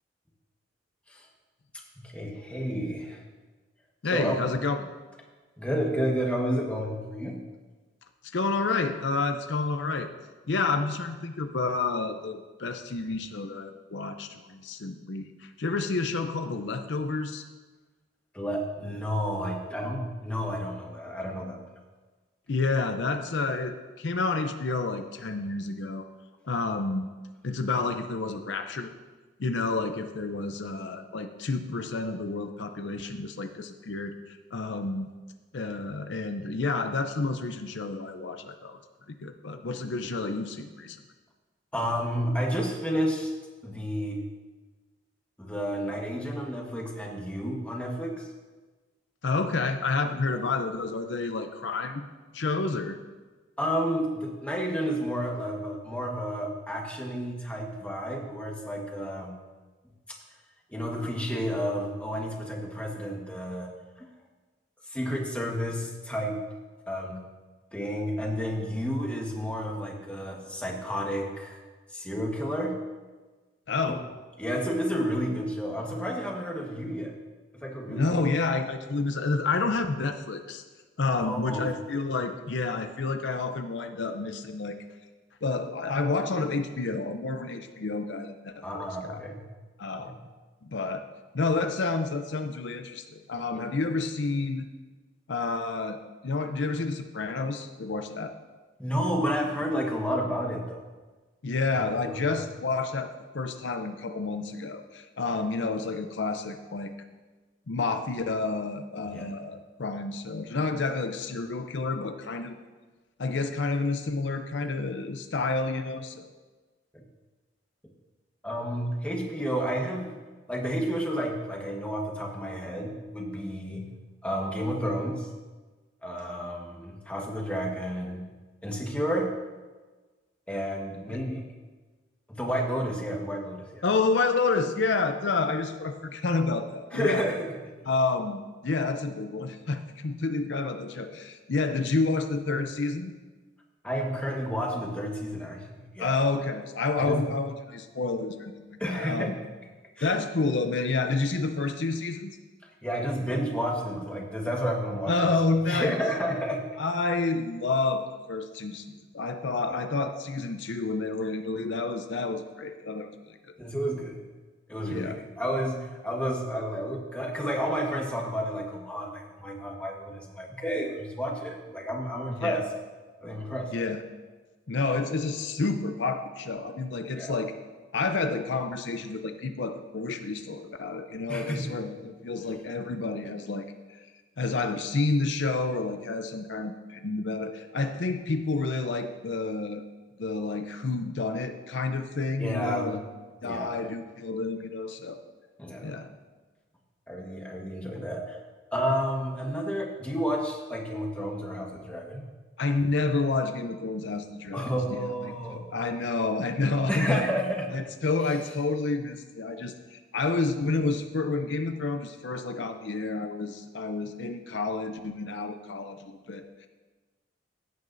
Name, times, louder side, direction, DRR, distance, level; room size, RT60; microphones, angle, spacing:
voice 1, 2.0-3.2 4.1-4.3 5.6-7.4 18.3-21.6 41.7-43.3 43.6-44.2 45.4-48.3 50.3-50.4 53.6-59.3 60.7-63.7 64.0-64.1 64.9-66.4 66.9-67.2 67.7-71.6 71.9-72.8 73.8-73.9 74.4-77.1 77.5-78.2 81.2-81.7 88.6-89.4 90.0-90.1 98.8-100.8 101.7-102.3 109.1-109.3 118.4-120.1 120.5-123.8 124.2-125.3 126.0-128.3 128.6-129.3 130.5-131.4 132.3-133.8 136.9-137.4 143.8-146.2 147.0-147.3 148.8-149.3 150.0-150.1 152.8-155.1 155.7-156.6 159.7-159.8 163.6-164.2 164.7-172.6 173.2-173.7 177.1-177.4 181.3-181.7 192.4-192.9 193.4-193.7 195.6-195.9 197.1-198.4 198.7-202.2 204.5-205.8 206.9-207.7, equal, 5° left, -1 dB, 1.3 m, -31 dB
voice 2, 4.0-4.9 8.3-10.1 10.5-17.4 22.5-26.1 26.4-27.1 27.4-28.9 29.4-35.1 35.5-38.8 39.1-41.0 49.2-52.1 52.3-53.0 73.7-74.0 77.9-80.6 81.0-84.8 85.4-89.2 89.8-90.1 90.6-91.0 91.3-94.7 95.3-96.0 96.2-98.3 101.4-106.9 107.7-112.5 113.2-116.2 131.1-131.2 133.8-137.3 137.9-143.1 146.0-149.4 150.0-152.3 155.1-156.0 156.8-163.2 164.9-165.2 172.4-172.6 173.7-174.0 174.7-177.5 177.9-184.1 184.4-189.9 190.2-193.0 193.4-195.2 195.8-196.1 202.6-207.3 207.7-216.7, left 3 dB, 70° left, 7 dB, 0.6 m, -29 dB
16.0 x 9.4 x 2.6 m, 1.3 s
head